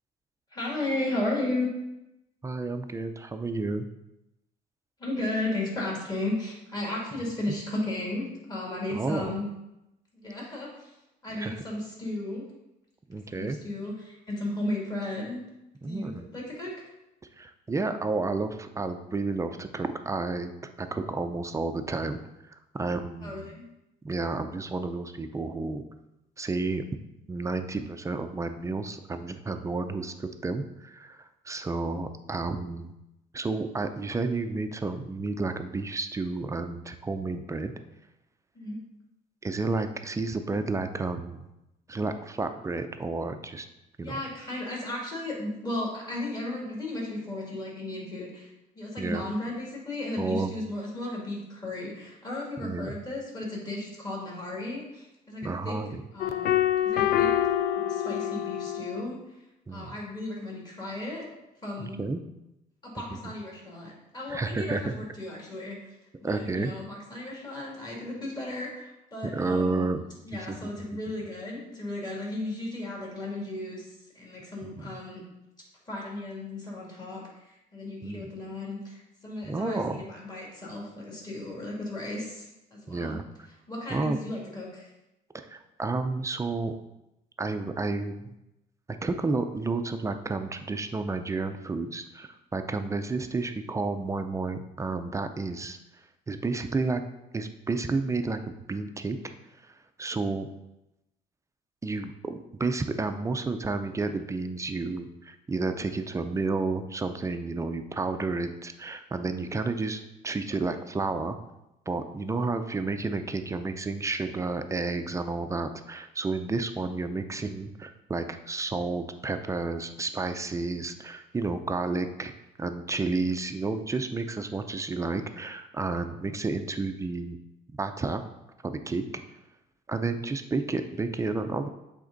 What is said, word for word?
Hi, how are you? Hi, I'm good. How are you? I'm good. Thanks for asking. I actually just finished cooking. Um, I made Oh, some, yeah, I made some stew, some beef okay. stew, and some homemade bread. Do you Mm. like to cook? Yeah, oh, I love, I really love to cook. I I cook almost all the time. Oh, I'm, really? yeah, I'm just one of those people who say ninety percent of my meals, I'm just I'm the one who's cooked them. So, um, so I, you said you made some, you made like a beef stew and homemade bread. Mhm. Is it like, is the bread like, um, is it like flat bread or just, you know, Yeah, kind of. It's actually, well, I I think everyone, I think you mentioned before, but you like Indian food. Yeah, it's like yeah. naan bread basically, and the beef Oh, stew is more, it's more like a beef curry. I don't know if you've ever yeah. heard of this, but it's a dish. It's called nahari. It's like a thick, Nahari. um, it's like a thick, spicy beef stew. Uh, I Mm. really recommend you try it from Okay. a Pakistani restaurant. Uh, well, Indian restaurants work too, actually, but you Okay. know, Pakistani restaurants, I think the food's better. But um, Uh, yeah, so it's really good. It's really good. Like you usually add like lemon juice and like some um fried onions and stuff on top, and then you eat it with mm. the naan. Some sometimes I just eat Oh, it by, by itself, like a stew or like with rice as yeah. well. What kind of Oh, things do you like to cook? um, so I I I cook a lot loads of like um traditional Nigerian foods. Like um there's this dish we call moi moi. Um that is is basically like it's basically made like a bean cake. So you basically um, most of the time you get the beans, you either take it to a mill, something, you know, you powder it, and then you kind of just treat it like flour. But you know how if you're making a cake, you're mixing sugar, eggs, and all that. So in this one, you're mixing like salt, peppers, spices, you know, garlic and chilies, you know, just mix as much as you like and mix it into the batter for the cake and then just bake it, bake it in an oven.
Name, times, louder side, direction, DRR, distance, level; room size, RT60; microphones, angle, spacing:
voice 1, 0.5-1.7 5.0-9.5 10.1-10.9 11.2-12.5 13.3-15.4 15.9-16.7 23.2-23.6 38.5-38.8 44.0-55.8 56.1-56.6 56.8-57.3 57.7-59.4 59.7-61.3 61.6-62.0 62.8-65.9 66.2-69.9 70.2-75.2 75.9-83.2 83.7-84.9, left 2 dB, 25° left, -3 dB, 2.4 m, -35 dB
voice 2, 2.4-3.9 7.5-7.6 8.9-9.3 11.3-11.5 13.1-13.6 15.8-16.3 17.4-22.2 22.5-23.5 24.0-25.8 26.4-26.8 27.3-32.9 33.3-37.7 39.4-41.4 41.9-43.7 44.0-44.2 49.0-49.2 50.2-50.5 52.6-52.9 55.4-56.0 59.7-60.0 61.8-62.2 64.3-65.0 66.2-66.7 69.3-70.0 70.5-70.7 74.8-75.0 78.0-78.3 79.4-80.0 82.9-83.2 83.9-84.2 85.5-86.7 87.4-88.3 89.0-95.8 96.3-97.0 97.3-98.4 98.7-99.2 99.6-100.5 101.8-111.4 111.9-122.3 122.6-127.4 127.7-128.2 128.6-129.0 129.9-131.7, right 3 dB, 20° right, 8 dB, 0.4 m, -31 dB
sound 1, 56.2-59.1, left 11 dB, 65° left, 0.4 m, -26 dB
7.8 x 3.5 x 3.9 m, 0.91 s
cardioid pair, 110°, 17 cm